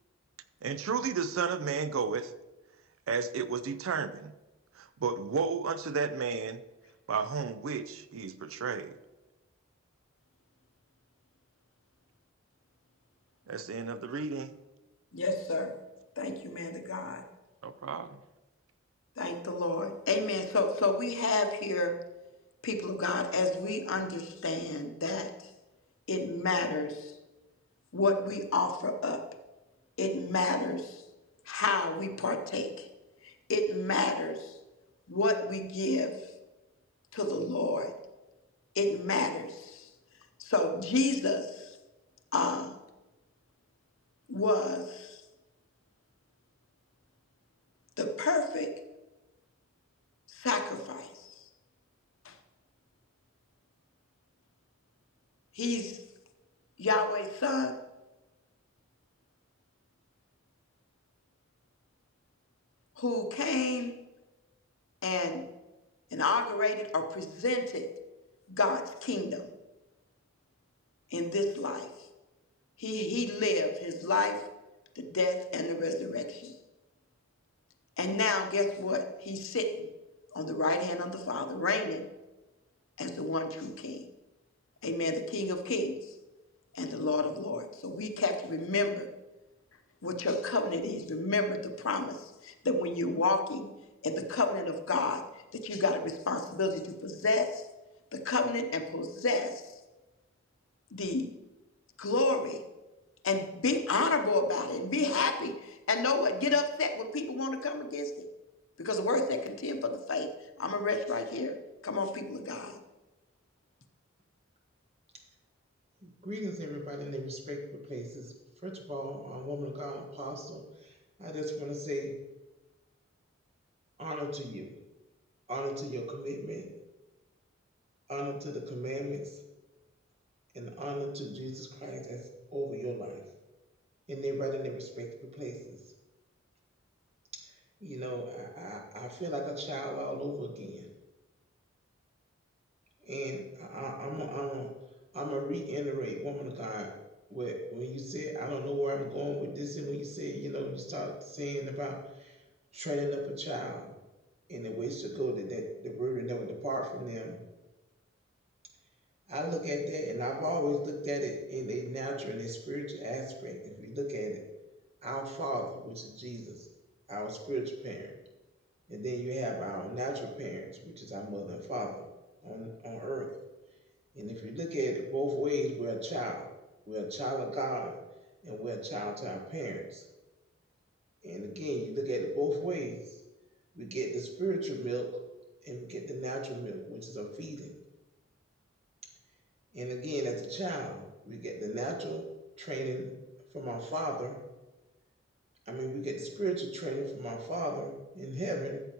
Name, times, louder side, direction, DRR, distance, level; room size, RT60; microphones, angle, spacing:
voice 1, 0.6-2.3 3.1-4.3 4.8-6.6 7.1-9.0 13.5-14.5 17.6-18.2, right 5 dB, 90° right, 14 dB, 0.5 m, -32 dB
voice 2, 15.1-15.7 16.2-17.2 19.2-22.0 22.6-25.3 26.1-27.0 27.9-29.2 30.0-31.0 31.5-32.7 33.5-34.4 35.1-36.1 37.1-37.9 38.8-39.6 40.4-41.7 42.3-42.7 44.3-45.2 48.0-48.7 50.4-51.1 55.6-55.9 56.8-57.8 63.0-63.9 65.0-65.5 66.1-67.9 68.5-69.5 71.1-71.9 72.8-74.4 75.0-76.5 78.0-79.9 80.3-82.1 83.0-84.1 84.8-86.0 86.7-89.1 90.0-93.7 94.0-95.3 95.5-97.6 98.1-99.6 100.9-101.3 102.0-102.6 103.2-105.6 105.9-108.1 108.8-110.3 110.6-111.5 111.8-112.8, left 3 dB, 85° left, 7 dB, 0.9 m, -30 dB
voice 3, 116.0-118.3 118.6-122.1 124.0-124.8 125.5-126.7 128.1-129.4 130.5-133.2 134.1-135.7 137.8-140.9 143.0-144.7 145.1-146.9 147.3-152.4 152.7-153.9 154.5-157.4 159.3-164.4 165.0-166.7 167.1-168.1 168.9-172.1 172.4-173.3 174.1-176.5 176.9-178.0 178.4-180.0 181.2-183.0 183.7-185.1 185.6-187.7 189.7-192.2 192.6-193.1 193.5-194.4 195.7-198.8, equal, 30° right, 1 dB, 1.5 m, -36 dB
13.5 x 7.8 x 3.0 m, 1.1 s
head